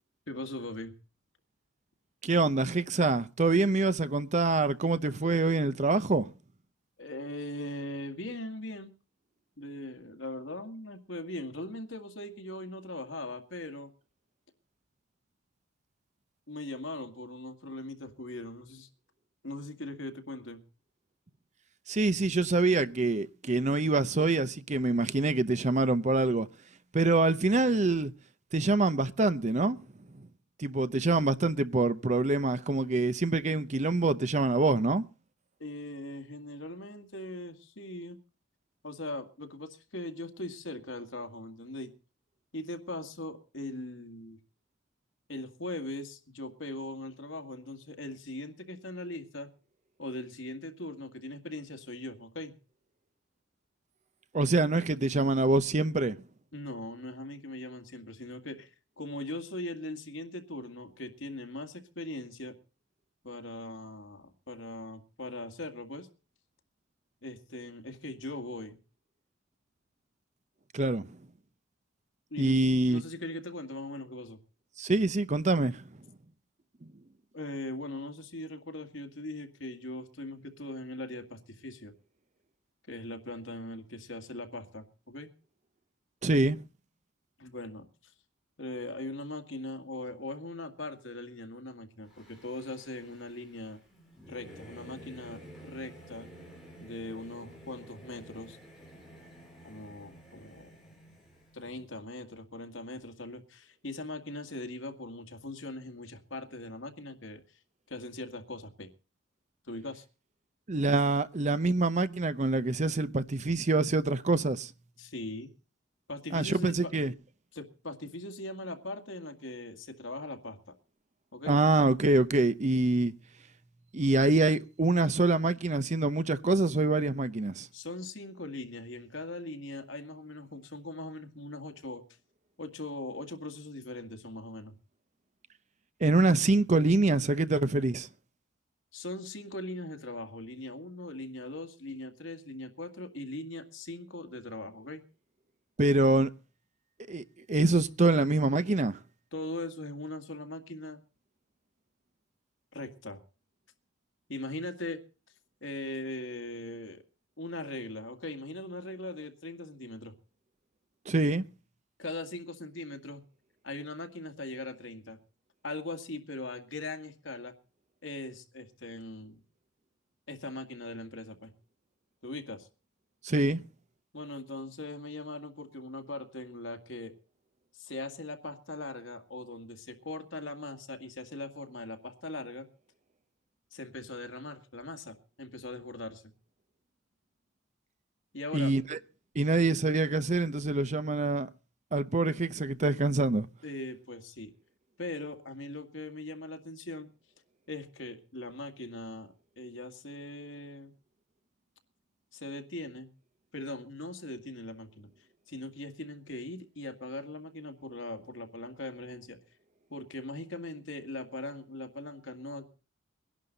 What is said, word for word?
¿Qué pasó, papi? ¿Qué onda, Hexa? ¿Todo bien? ¿Me ibas a contar cómo te fue hoy en el trabajo? Eh, bien, bien. De, la verdad me fue bien. Realmente vos sabés que yo hoy no trabajaba, pero me llamaron por unos problemitas que hubieron. No sé si, no sé si quieres que te cuente. Sí, sí, yo sabía que, que no ibas hoy, así que me imaginé que te llamaron por algo. Pero al final te llaman bastante, ¿no? Tipo, te llaman bastante por problemas, como que siempre que hay un quilombo te llaman a vos, ¿no? Eh, generalmente sí. O sea, lo que pasa es que yo estoy cerca del trabajo, ¿me entendéis? Y de paso, el, el jueves yo pego en el trabajo, entonces el siguiente que está en la lista o del siguiente turno que tiene experiencia soy yo, ¿ok? O sea, no es que te llaman a vos siempre. No, no es a mí que me llaman siempre, sino que como yo soy el del siguiente turno que tiene más experiencia para, para, para hacerlo, pues, este, es que yo voy. Claro. Y no, no Y... sé si quería que te cuente más o menos qué pasó. Sí, sí, contame. Eh, bueno, no sé si recuerdas que yo te dije que yo estoy más que todo en el área de pastificio, que es la planta en la que se hace la pasta, ¿ok? Sí. Bueno, eh, hay una máquina, o, o es una parte de la línea, no una máquina, porque todo se hace en una línea recta, una máquina recta de unos cuantos metros, como, como treinta metros, cuarenta metros tal vez, y esa máquina se deriva por muchas funciones y muchas partes de la máquina que, que hacen ciertas cosas, ¿pe? ¿Te ubicas? La, la misma máquina con la que se hace el pastificio hace otras cosas. Sí. Ah, Pastificio yo se, pensé pa- que... se- pastificio se llama la parte en la que se trabaja la pasta, ¿ok? Ah, ok, ok. ¿Y, y ahí hay una sola máquina haciendo muchas cosas o hay varias máquinas? Son cinco líneas y en cada línea hay más o menos, como- son como más o menos como unas ocho, ocho, ocho procesos diferentes, son más o menos. En unas cinco líneas, ¿a qué te referís? Son cinco líneas de trabajo, línea uno, línea dos, línea tres, línea cuatro y línea cinco de trabajo, ¿ok? Pero, eh, ¿eso es todo en la misma máquina? Todo eso es en una sola máquina recta. Imagínate eh, una regla, ¿ok? Imagínate una regla de treinta centímetros. Sí. Cada cinco centímetros hay una máquina hasta llegar a treinta. Algo así, pero a gran escala, es este, esta máquina de la empresa, pues. ¿Te ubicas? Sí. Bueno, entonces me llamaron porque en una parte en la que se hace la pasta larga o donde se corta la masa y se hace la forma de la pasta larga, se empezó a derramar la masa, empezó a desbordarse. Y ahora, Y, na- y nadie sabía qué hacer, entonces lo llaman a- al pobre Hexa que está descansando. eh, pues sí, pero a mí lo que me llama la atención es que la máquina, ella se, se detiene, perdón, no se detiene la máquina, sino que ellas tienen que ir y apagar la máquina por la, por la palanca de emergencia, porque mágicamente la, paran- la palanca no,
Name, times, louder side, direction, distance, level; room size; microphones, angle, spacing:
voice 1, 0.3-0.9 7.0-8.9 9.6-13.9 16.5-18.9 19.4-20.6 35.6-38.2 38.8-41.9 42.5-44.4 45.3-49.5 50.0-52.5 56.5-58.7 59.0-62.6 63.2-66.1 67.2-68.8 72.3-74.4 77.3-81.9 82.9-85.3 87.4-88.1 88.6-93.8 94.3-96.3 96.8-98.6 99.6-100.7 101.5-107.4 107.9-108.9 109.7-110.0 115.0-115.5 116.1-116.9 117.5-120.7 121.3-121.6 127.7-132.0 132.6-134.8 138.9-145.0 149.3-151.0 152.7-153.2 154.3-155.0 155.6-157.0 157.4-160.1 162.0-163.2 163.6-165.2 165.6-167.5 168.0-169.4 170.3-171.5 172.2-172.7 174.1-177.1 177.7-182.7 183.7-186.3 188.3-188.7 193.6-194.5 195.0-197.1 197.7-200.9 202.3-203.1 203.5-205.1 205.5-209.4 209.9-212.6, left 2 dB, 80° left, 2.1 m, -40 dB
voice 2, 2.2-6.3 21.9-26.5 26.9-28.1 28.5-29.8 30.6-35.0 54.3-56.2 70.7-71.2 72.4-73.0 74.8-75.8 86.2-86.6 110.7-114.7 116.3-117.1 121.5-123.1 123.9-127.7 136.0-138.1 145.8-146.3 147.1-149.0 161.1-161.5 173.2-173.6 188.5-189.0 189.4-191.5 191.9-193.5, right 2 dB, 35° right, 0.7 m, -26 dB
Singing / Musical instrument, 92.1-101.6, right 1 dB, ahead, 6.1 m, -52 dB
21.0 x 11.0 x 4.0 m
head